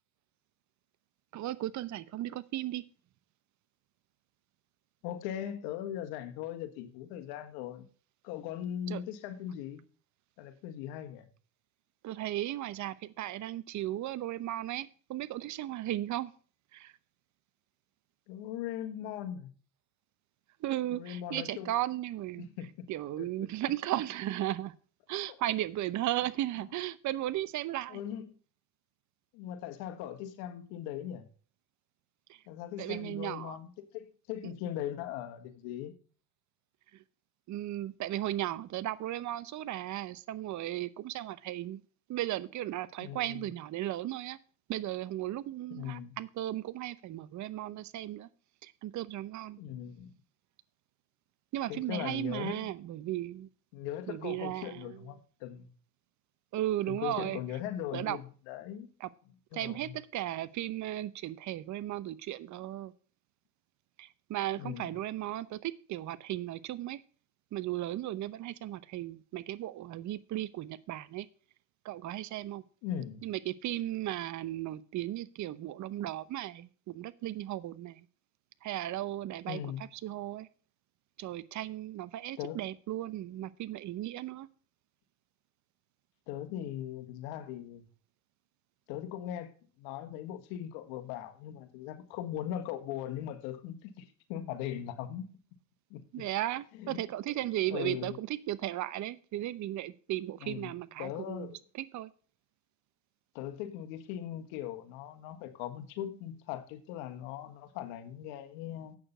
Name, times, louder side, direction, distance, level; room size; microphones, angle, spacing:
voice 1, 1.3-2.8 8.9-9.0 12.0-16.3 16.7-16.9 20.6-22.5 22.9-24.7 25.1-28.0 32.3-32.4 32.8-33.6 34.4-34.5 36.9-37.0 37.5-41.8 42.1-44.4 44.7-48.3 48.6-49.6 51.5-53.5 54.1-55.0 56.5-57.4 57.9-58.2 59.0-59.1 59.5-62.9 64.0-67.0 67.5-71.3 71.8-72.6 73.2-78.0 78.6-79.6 80.0-80.5 81.2-84.5 96.1-102.1, right 14 dB, 50° right, 0.8 m, -36 dB
voice 2, 5.0-7.9 8.2-9.8 10.4-11.3 18.3-19.5 20.9-21.7 22.4-22.9 23.2-23.5 27.9-28.4 29.3-31.3 32.5-35.9 43.0-43.5 45.7-46.2 47.7-47.8 49.6-50.1 51.7-52.7 53.7-55.7 56.9-58.9 59.5-59.9 64.6-64.9 72.8-73.3 79.5-79.8 82.4-82.6 86.3-87.9 88.9-89.5 89.8-95.3 95.9-96.2 96.7-97.0 97.7-98.2 100.4-100.7 101.0-101.6 103.3-109.0, left 11 dB, 80° left, 1.6 m, -39 dB
8.6 x 6.6 x 6.6 m
supercardioid pair, 90°, 37 cm